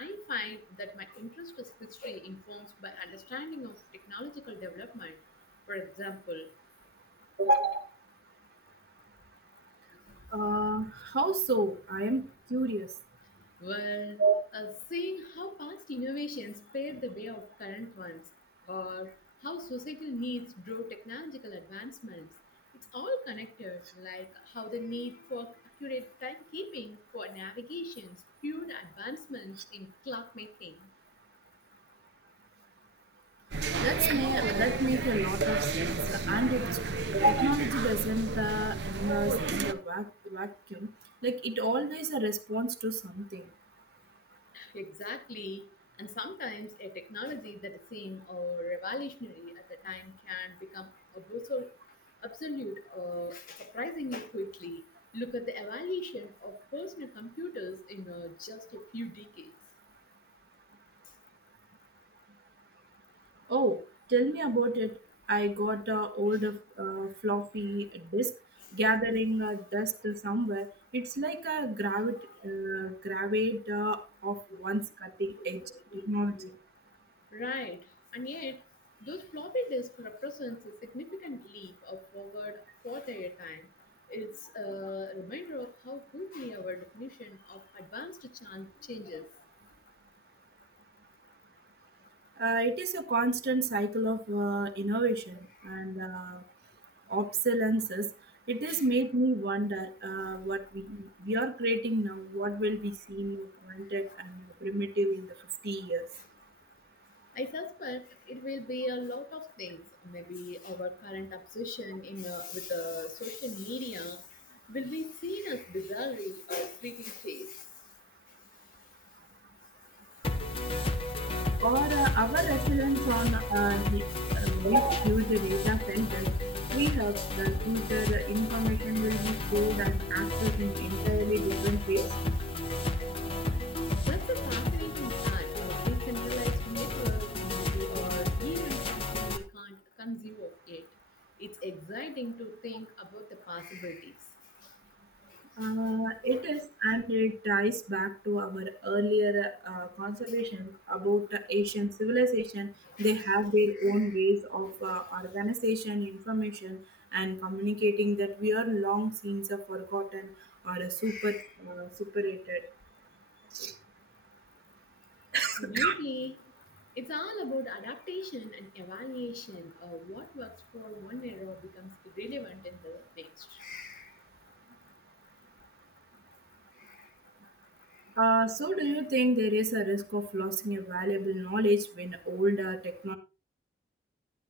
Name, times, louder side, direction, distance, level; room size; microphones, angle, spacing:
voice 1, 0.0-3.7 4.1-5.1 5.7-6.5 13.6-14.2 14.5-18.2 18.7-19.1 19.4-22.3 22.9-24.3 24.5-25.5 25.8-28.2 28.4-30.9 44.5-45.7 46.0-49.5 49.8-50.9 51.1-51.7 52.2-54.8 55.1-59.5 72.1-72.4 74.5-74.6 75.4-75.5 75.9-76.1 76.4-76.5 77.3-77.8 78.1-78.6 79.0-82.6 82.8-83.6 84.1-89.3 98.7-98.9 104.1-104.2 107.3-114.2 114.7-117.6 120.5-120.6 122.2-122.3 123.1-123.3 124.1-124.3 126.2-126.3 128.9-129.2 131.1-131.2 134.0-140.8 141.4-144.1 146.2-146.4 152.9-153.3 153.8-154.1 161.0-161.5 165.5-166.3 167.0-174.1 176.9-177.0, left 2 dB, 50° left, 1.3 m, -39 dB
voice 2, 7.4-7.9 10.3-12.9 14.2-14.4 33.8-40.9 41.2-43.4 63.5-63.8 64.1-64.9 65.3-68.3 68.7-70.7 70.9-72.2 72.4-75.6 76.1-76.4 92.4-96.4 97.1-98.1 98.5-105.3 105.6-106.0 121.6-124.0 124.3-126.3 126.7-132.1 145.6-152.7 153.0-156.8 157.1-160.3 160.6-161.9 162.1-162.6 163.5-163.7 165.3-166.0 178.2-183.1, right 1 dB, 60° right, 1.4 m, -30 dB
sound 1, 33.5-39.7, right 4 dB, 80° right, 0.7 m, -32 dB
sound 2, 120.2-139.4, left 2 dB, 30° left, 0.9 m, -32 dB
11.5 x 10.5 x 2.9 m
head